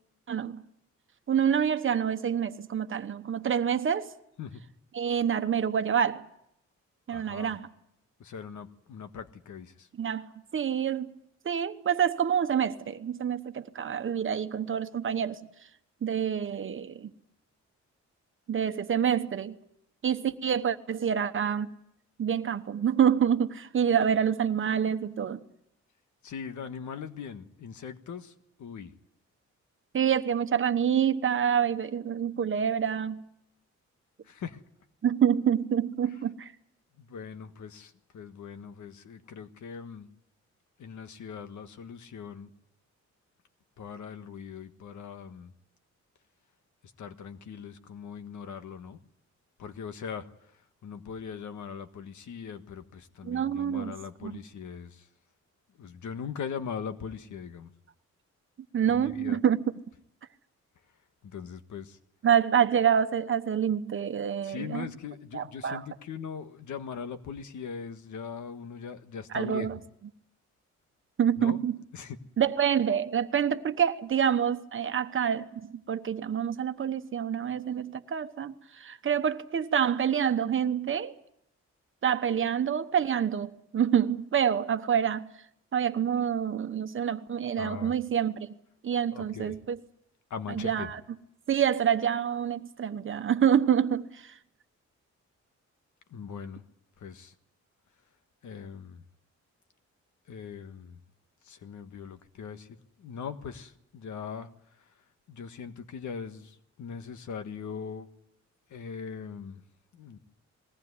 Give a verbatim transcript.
No, no. Una, una universidad no es seis meses como tal, ¿no? Como tres meses en Armero, Guayabal, en una Ajá. granja. O sea, era una, una práctica, dices. Na- sí, sí, pues es como un semestre, un semestre que tocaba vivir ahí con todos los compañeros de, de ese semestre. Y sí, pues sí era bien campo, y ir a ver a los animales y todo. Sí, de animales bien. Insectos, uy. Sí, es que hay mucha ranita, y- y culebra. Bueno, pues, pues bueno, pues eh, creo que mm, en la ciudad la solución para el ruido y para mm, estar tranquilo es como ignorarlo, ¿no? Porque, o sea, uno podría llamar a la policía, pero pues también No, llamar a es la como- policía es... pues, yo nunca he llamado a la policía, digamos, en mi no. vida. Entonces, pues, Has, has llegado a ese, a ese límite sí, de no, es que yo, yo siento que uno llamar a la policía es ya, uno ya, ya está algo. viejo, ¿no? Depende, depende porque, digamos, eh, acá, porque llamamos a la policía una vez en esta casa, creo porque que estaban peleando gente, estaba peleando, peleando, feo, afuera, había como, no sé, una, era Ah, muy siempre, y ok. entonces, pues, A machete. ya, sí, eso era ya un extremo, ya. Bueno, pues em, em, se me olvidó lo que te iba a decir. No, pues ya yo siento que ya es necesario em,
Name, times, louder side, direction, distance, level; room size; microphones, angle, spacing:
voice 1, 0.3-0.6 1.3-4.1 4.9-6.3 7.1-7.7 9.9-11.1 11.4-15.4 16.0-17.1 18.5-19.6 20.0-21.7 22.2-25.4 29.9-33.2 35.0-36.5 53.2-53.9 54.2-54.4 58.7-59.6 62.2-64.9 65.3-65.8 69.3-69.8 71.2-71.8 72.4-81.1 82.0-85.3 85.7-88.5 88.8-89.8 90.5-91.0 91.5-94.4, right 8 dB, 45° right, 1.1 m, -27 dB
voice 2, 7.1-7.6 8.2-9.9 26.2-28.3 28.6-28.9 34.3-34.6 37.0-40.1 40.8-42.5 43.8-45.5 47.0-49.0 49.6-50.3 50.8-55.0 55.8-57.7 58.8-59.4 61.2-62.0 64.4-69.7 71.4-71.6 71.9-72.2 87.6-87.9 89.1-89.6 90.3-90.9 96.1-96.6 97.0-97.3 98.4-99.0 100.3-101.0 101.4-102.7 103.0-104.5 105.3-108.1 108.7-109.6 109.9-110.2, left 6 dB, 90° left, 1.6 m, -40 dB
21.0 x 18.0 x 9.7 m
wide cardioid pair, 160°, 29 cm